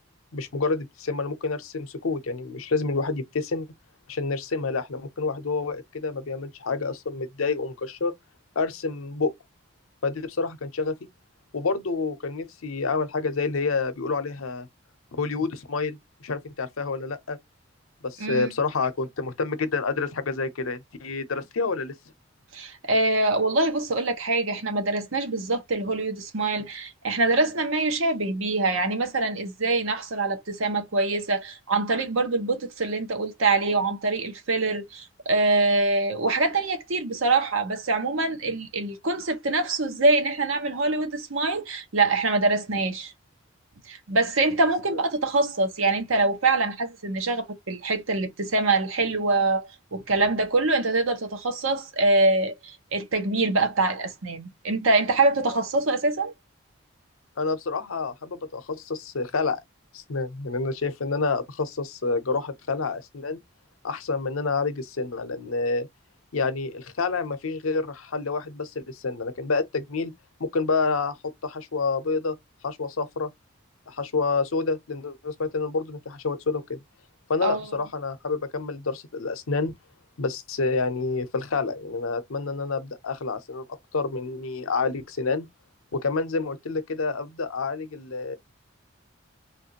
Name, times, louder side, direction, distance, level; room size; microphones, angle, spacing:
voice 1, 0.3-3.7 4.1-8.1 8.6-9.3 10.0-11.0 11.5-14.7 15.1-17.4 18.0-21.9 57.4-59.6 59.9-63.4 63.8-65.9 66.3-70.1 70.4-72.4 72.6-73.3 73.9-76.8 77.3-79.7 80.2-83.6 83.9-85.5 85.9-88.4, left 4 dB, 85° left, 0.7 m, -28 dB
voice 2, 18.2-18.5 22.5-43.1 43.9-56.3 77.4-77.7, right 3 dB, 80° right, 1.0 m, -24 dB
3.3 x 2.5 x 2.8 m
head